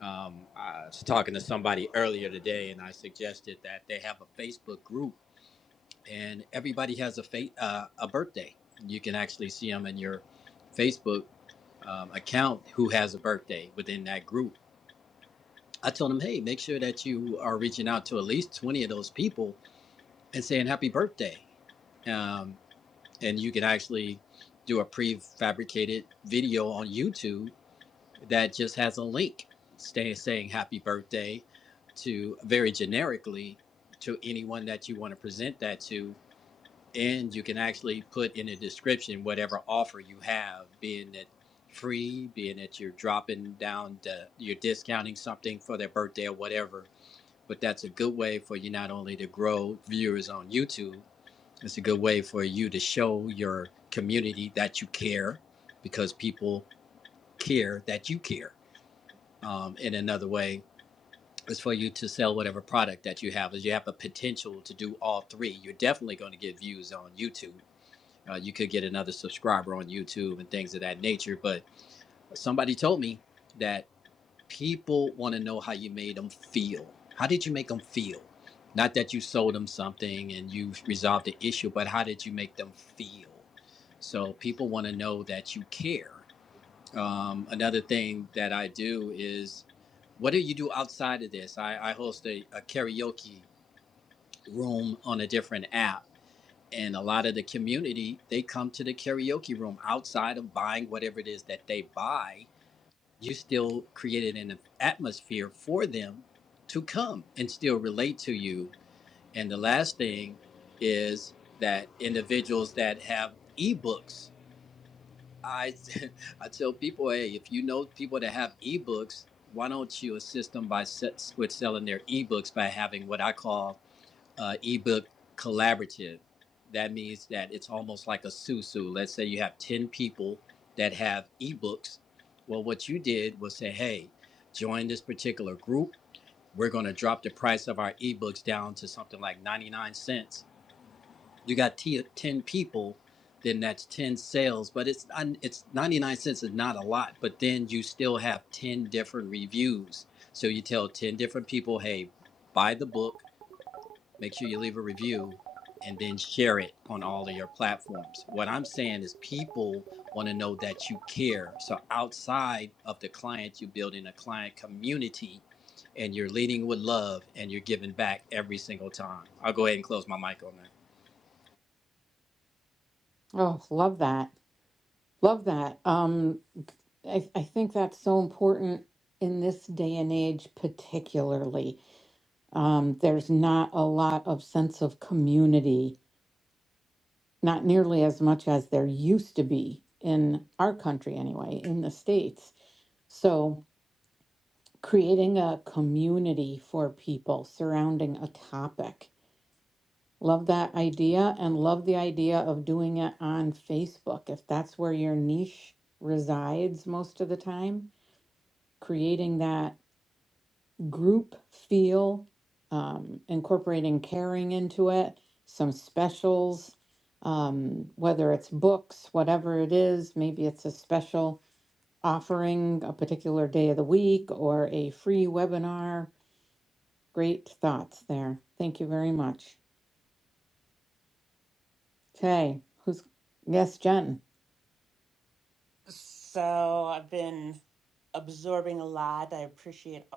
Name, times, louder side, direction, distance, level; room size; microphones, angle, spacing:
voice 1, 0.0-5.1 6.0-14.5 15.8-19.9 20.3-21.4 21.9-27.5 28.1-29.3 29.8-33.6 34.0-36.2 36.9-41.2 41.7-47.2 47.6-55.4 55.8-56.6 56.9-57.0 57.4-58.8 59.4-60.6 61.4-67.6 68.3-73.2 73.5-73.8 74.5-89.6 90.2-93.4 94.4-96.0 96.7-102.5 103.2-106.2 106.7-124.1 124.4-125.0 125.4-126.2 126.7-130.4 130.8-132.0 132.5-134.1 134.5-135.9 136.5-142.9 143.4-152.1 152.5-153.1 154.2-155.4 155.8-159.8 160.1-165.4 166.0-170.7, left 7 dB, 55° left, 0.6 m, -32 dB
sound 1, 152.9-156.1 156.4-156.7 157.0-161.8, right 11 dB, 80° right, 0.6 m, -46 dB
voice 2, 173.3-174.3 175.2-176.6 177.0-178.8 179.2-182.0 182.5-186.0 187.4-192.5 193.1-193.6 194.8-198.9 200.2-205.7 206.0-207.9 208.8-209.7 210.8-211.3 211.5-212.3 212.7-215.1 215.5-216.7 217.2-221.4 222.0-226.1 227.1-229.5 232.2-232.6 232.9-233.0 233.5-234.2, right 1 dB, 10° right, 0.3 m, -27 dB
voice 3, 235.9-237.6 238.1-240.1, right 6 dB, 55° right, 1.1 m, -33 dB
9.5 x 3.3 x 3.5 m
cardioid pair, 90°, 0 cm